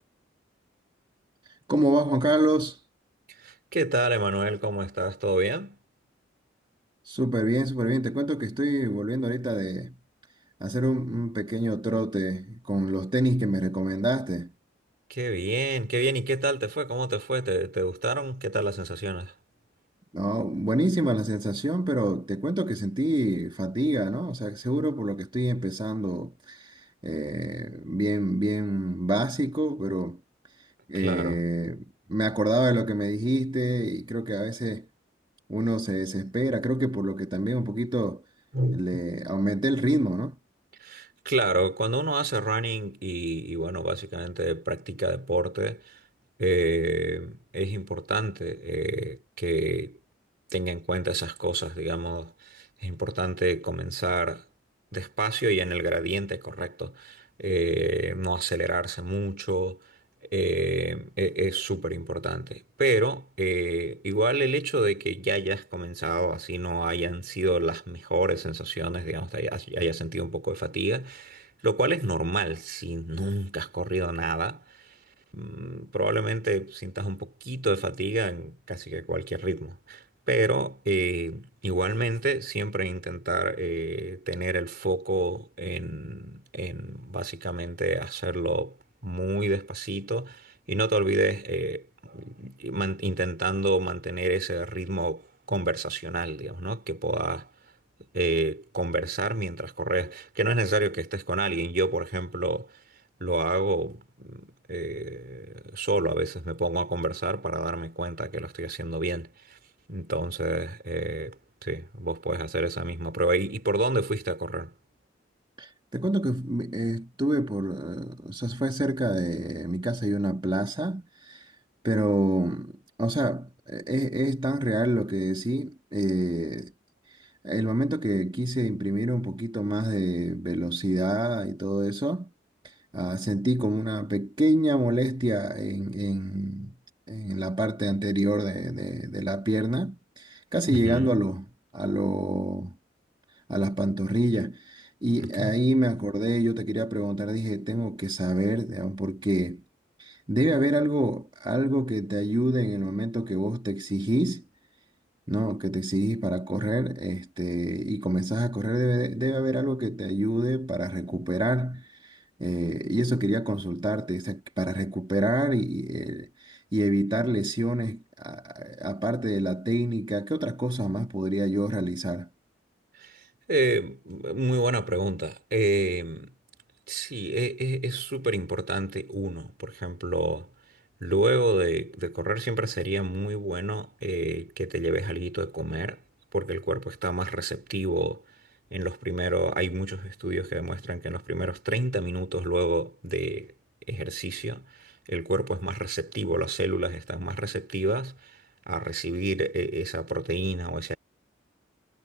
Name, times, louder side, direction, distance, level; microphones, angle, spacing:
voice 1, 1.7-2.8 7.1-10.0 10.6-14.5 20.1-30.2 30.9-34.9 35.5-38.2 38.7-40.4 115.6-121.5 121.8-126.7 127.1-132.3 132.6-136.7 137.1-141.5 141.7-142.7 143.5-149.6 150.0-154.4 155.3-172.3, right 1 dB, 25° right, 1.8 m, -27 dB
voice 2, 3.4-5.8 15.1-19.3 30.9-31.4 38.5-38.8 40.8-46.0 46.4-50.0 50.5-54.5 54.9-59.8 60.3-74.6 75.3-88.8 89.0-97.5 98.1-102.7 103.2-109.6 109.9-114.7 140.7-141.1 145.2-145.6 173.0-173.1 173.5-176.3 176.9-180.5 181.0-186.0 186.3-188.2 188.7-193.5 193.9-198.3 198.7-201.0, right 2 dB, 55° right, 4.2 m, -28 dB
head